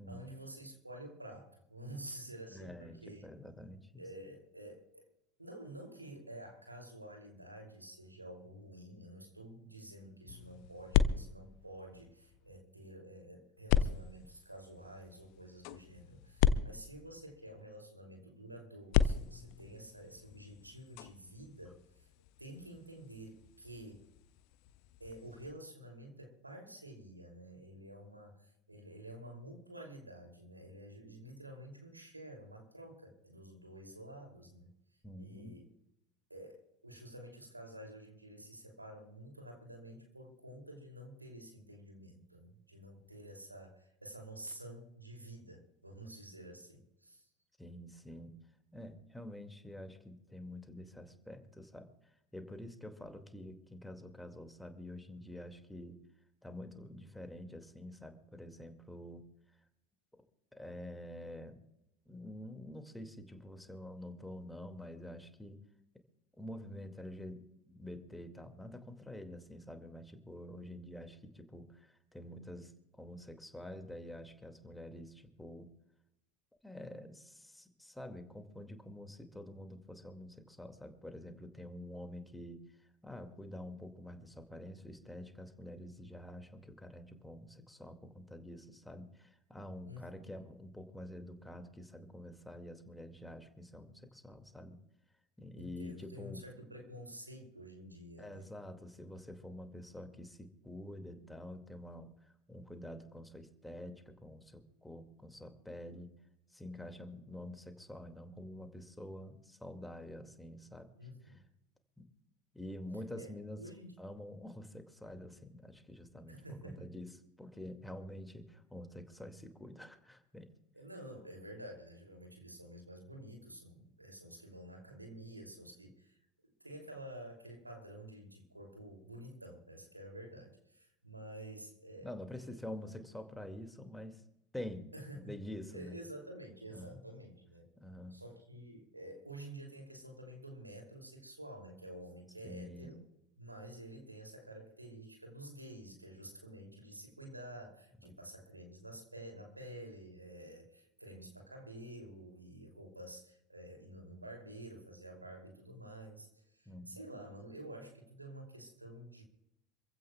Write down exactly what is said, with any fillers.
onde você escolhe o prato, vamos dizer assim, É, tipo, é porque exatamente isso. é, é, não, não que é, a casualidade seja algo ruim, eu não estou dizendo que isso não pode, que isso não pode é, ter é, relacionamentos casuais ou coisas do gênero. Mas se você quer um relacionamento duradouro, se você tem essa, esse objetivo de vida, tem que entender que é, o relacionamento é parceria, né? Ele é uma, ele, ele é uma mutualidade, né? Ele é literalmente um share, uma troca dos dois lados, né? Uhum. E é, justamente os casais hoje em dia eles se separam muito rapidamente por conta de não ter esse entendimento, né? De não ter essa, essa noção de vida, vamos dizer assim. Sim, sim. É, realmente acho que tem muito desse aspecto, sabe? E é por isso que eu falo que quem casou, casou, sabe? E hoje em dia acho que tá muito diferente assim, sabe? Por exemplo, é, não sei se tipo você notou ou não, mas eu acho que o movimento L G B T e tal, nada contra ele, assim, sabe? Mas, tipo, hoje em dia acho que, tipo, tem muitas homossexuais, daí acho que as mulheres, tipo, é, s- sabe, confunde como se todo mundo fosse homossexual, sabe? Por exemplo, tem um homem que, ah, cuida um pouco mais da sua aparência ou estética, as mulheres já acham que o cara é, tipo, homossexual por conta disso, sabe? Ah, um cara que é Uhum. um pouco mais educado, que sabe conversar, e as mulheres já acham que isso é homossexual, sabe? E, Entendo. Tem um tipo, certo preconceito hoje em dia, é, né? exato, se você for uma pessoa que se cuida e tal, tem uma, um cuidado com sua estética, com o seu corpo, com sua pele, se encaixa no homossexual e não como uma pessoa saudável, assim, sabe? Uhum. E muitas É, meninas hoje em dia. amam homossexuais, assim, acho que justamente por conta disso, porque realmente homossexuais se cuidam. Bem, Não, não, é verdade, né? Geralmente eles são os mais bonitos, são, é, são os que vão na academia, são os que tem aquela, aquele padrão de, de corpo bonitão, essa que é a verdade. Mas, não, é, não precisa ser homossexual para isso, mas tem, tem disso, é, né? exatamente, Aham, exatamente, né? aham. Só que é, hoje em dia tem a questão também do metrosexual, né? Que é o homem que é Sim, hétero, mas ele tem essa característica dos gays, que é justamente de se cuidar, de passar cremes nas pe na pele, é, cremes para cabelo e roupas, é, ir no no barbeiro, fazer a barba e tudo mais. Sei uhum. lá, mano, eu acho que tudo é uma questão de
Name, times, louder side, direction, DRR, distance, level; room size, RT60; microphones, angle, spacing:
voice 1, 0.1-3.3 4.0-5.0 5.4-22.1 22.4-24.1 25.0-34.7 35.2-35.6 36.3-47.3 89.8-90.4 95.5-98.5 111.0-111.4 113.2-114.0 116.3-116.9 120.7-126.2 126.6-132.1 132.4-132.6 134.9-135.4 135.7-137.7 138.1-143.0 143.4-159.2, right 1 dB, 85° right, 2 dB, 2.7 m, -50 dB
voice 2, 2.5-4.0 35.0-35.6 47.6-48.3 48.7-56.0 56.4-59.2 59.5-59.6 60.5-61.6 62.1-65.6 66.4-72.7 73.0-75.7 76.6-94.8 95.4-96.5 98.2-106.1 106.5-110.9 111.2-111.4 112.0-112.1 112.5-113.6 114.0-120.5 132.0-134.2 134.5-136.0 136.7-137.0 137.8-138.2 142.4-142.9 148.0-148.1 156.7-157.0, left 1 dB, 5° left, 6 dB, 2.1 m, -48 dB
sound 1, 10.3-12.6 13.7-17.6 18.8-25.5, left 9 dB, 55° left, 0.7 m, -35 dB
26.5 x 15.5 x 2.3 m, 0.81 s
figure-of-eight pair, 75°, 0 cm